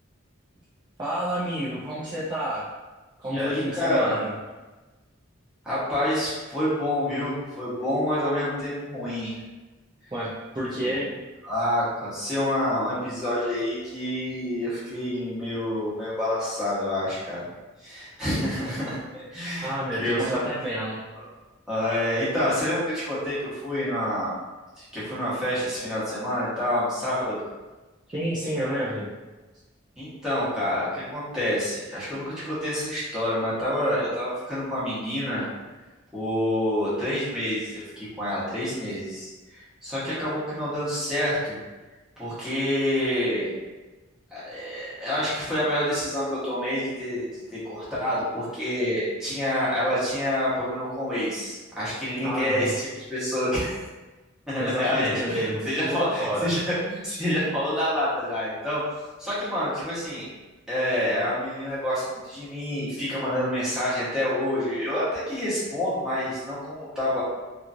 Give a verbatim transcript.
Fala, amigo, como que você tá? Como E foi o fim aí, de cara, semana? rapaz, foi bom, viu? Foi bom, mas ao mesmo tempo ruim. Ué, por quê? Ah, aconteceu uma- um episódio aí que eu fiquei meio, meio balançado, eu acho, cara. Ah, meu Que Deus, tô eu, até vendo. é, então, você lembra que eu te contei que eu fui na, que eu fui numa festa esse final de semana e tal, no sábado? Sim, sim, eu lembro. Então, cara, o que acontece? Acho que eu nunca te contei essa história, mas tava, eu tava ficando com uma menina por três meses. Eu fiquei com ela três meses. Só que acabou que não deu certo, porque é, eu acho que foi a melhor decisão que eu tomei de ter, de ter cortado, porque tinha, ela tinha problema com o ex. Acho que ninguém Ah, quer esse tipo de pessoa. exatamente, amigo. Você já Pula falou, você fora. já, você já falou da lata já. Então, só que, mano, tipo assim, é, a menina gosta muito de mim, fica mandando mensagem até hoje. Eu até que respondo, mas não como tava.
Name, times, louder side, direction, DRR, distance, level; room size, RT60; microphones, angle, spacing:
voice 1, 1.0-2.6 3.2-4.3 10.1-11.1 19.6-21.0 28.1-29.1 52.2-52.7 54.6-55.6 55.9-56.5, right 1 dB, 20° right, -9 dB, 0.4 m, -29 dB
voice 2, 3.2-4.2 5.6-9.4 10.0-10.1 10.8-11.0 11.4-17.5 17.8-20.4 21.7-24.3 24.8-27.4 30.0-35.5 36.1-41.6 42.2-43.5 44.3-52.8 53.1-53.7 54.5-58.8 59.2-60.3 60.7-67.2, left 1 dB, 5° right, -12 dB, 1.2 m, -27 dB
3.0 x 2.4 x 2.6 m, 1.2 s
head